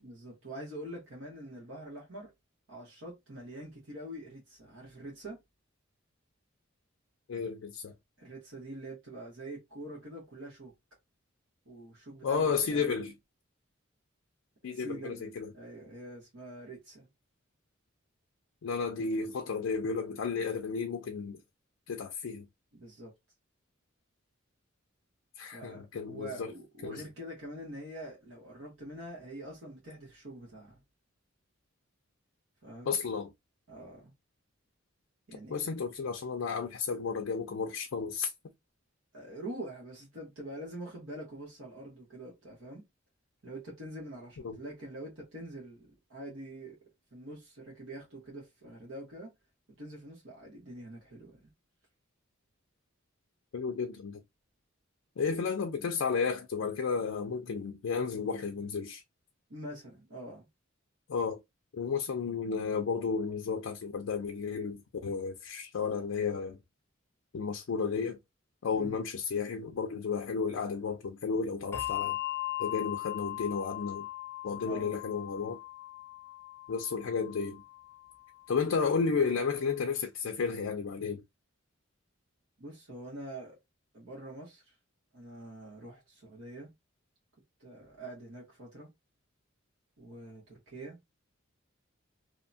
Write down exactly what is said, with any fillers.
بالظبط. وعايز اقول لك كمان ان البحر الاحمر على الشط مليان كتير قوي ريتسا. عارف الريتسا؟ ايه البيتزا؟ الريتسا دي اللي هي بتبقى زي الكورة كده وكلها شوك، والشوك بتاعها اه، سي كبير قوي. ديفل. سي سي ديفل حاجه زي ليفل، كده. ايوه هي اسمها ريتسا. لا لا، دي خطر، دي بيقول لك بتعلي ادرينالين، ممكن تتعب فيها. بالظبط. ف... كان و... بالظبط كان وغير كده كمان ان هي لو قربت منها هي اصلا بتحدف الشوك بتاعها. فاهم؟ اصلا. اه. طب يعني كويس انت قلت لي، عشان انا عامل حساب المره الجايه ممكن ما اروحش خالص. روح، بس انت بتبقى لازم واخد بالك وبص على الارض وكده وبتاع، فاهم؟ لو انت بتنزل من على شط، لكن لو انت بتنزل عادي في النص راكب يخت وكده في غردقة وكده، وبتنزل في النص، لا عادي الدنيا هناك حلوة يعني. حلو جدا ده. هي في الاغلب بترسى على يخت، وبعد كده ممكن ينزل البحر يا ما ينزلش. مثلا اه. اه. ومثلا آه، برضو النزوله بتاعت الغردقه بالليل، آه، في الشوارع اللي هي المشهوره دي، او مم. الممشى السياحي برضو بتبقى حلو، القعده برضو حلو لو اتعرفت على رجال ما خدنا ودينا وقعدنا وقضينا ليله اه. حلوه مع بعض. بس والحاجات دي. طب انت قول لي الاماكن اللي انت نفسك تسافرها يعني بعدين. بص هو انا بره مصر، انا روحت السعودية، كنت قاعد هناك فترة، وتركيا.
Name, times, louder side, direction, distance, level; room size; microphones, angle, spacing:
voice 1, 0.0-2.3 2.7-5.4 8.2-10.7 11.6-13.0 14.7-17.1 22.7-23.1 25.4-30.8 32.6-33.0 33.7-34.1 35.3-35.8 39.1-42.8 43.4-46.8 47.1-49.3 49.8-51.4 59.5-60.5 68.7-69.0 74.6-75.0 82.6-83.6 83.9-84.7 85.1-86.7 87.6-88.9 90.0-91.0, right 1 dB, 75° right, 1.2 m, -45 dB
voice 2, 7.3-7.9 12.2-13.1 14.6-15.5 18.6-21.4 21.9-22.5 25.4-26.5 26.8-27.0 32.9-33.3 35.5-38.3 44.4-44.6 53.5-54.2 55.2-59.0 61.1-61.4 61.7-66.6 67.3-68.2 68.6-72.2 72.6-74.1 74.4-75.6 76.7-77.6 78.5-81.2, left 5 dB, 80° left, 0.4 m, -32 dB
Bell, 71.7-78.6, left 15 dB, 15° left, 0.3 m, -39 dB
2.7 x 2.2 x 2.6 m
head